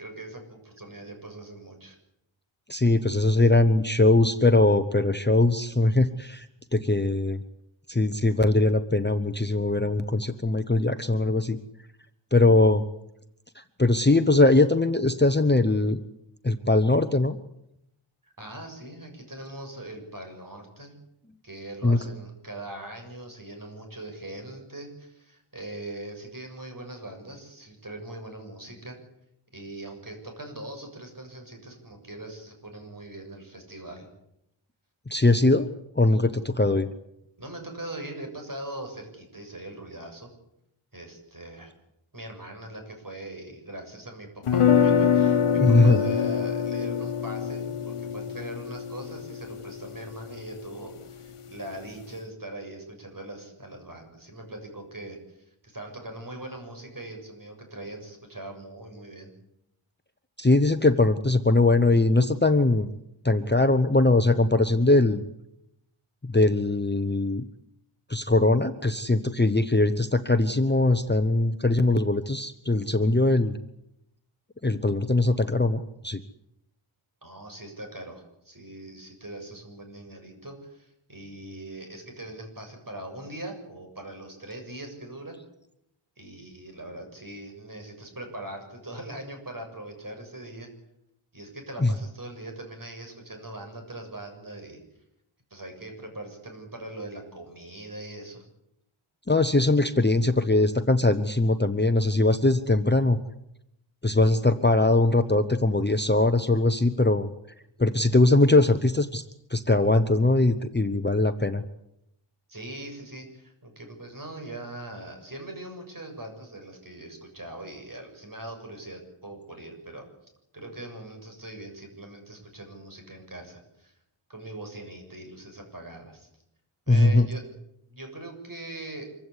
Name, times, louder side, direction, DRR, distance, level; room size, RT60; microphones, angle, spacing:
voice 1, 0.0-2.0 18.2-20.9 21.4-29.0 29.5-34.1 37.4-40.3 40.9-41.7 42.1-59.3 77.2-85.4 86.2-90.7 91.3-94.8 95.5-98.4 112.5-120.1 120.5-123.9 124.3-126.3 126.9-127.4 127.9-129.1, right 1 dB, 40° right, 4 dB, 7.1 m, -41 dB
voice 2, 2.7-6.5 6.7-7.4 7.9-11.6 12.3-12.8 13.8-16.0 16.4-17.4 21.8-22.0 35.1-35.7 35.9-36.9 45.6-46.0 60.4-62.9 63.2-65.2 66.2-67.4 68.1-73.6 74.6-76.2 91.8-91.9 99.3-103.2 104.0-107.3 107.8-109.2 109.5-111.6 126.9-127.3, left 2 dB, 20° left, 9 dB, 1.1 m, -21 dB
sound 1, 44.5-50.4, left 8 dB, 90° left, 1.1 m, -24 dB
25.0 x 16.0 x 9.9 m, 0.82 s
wide cardioid pair, 80°, 50 cm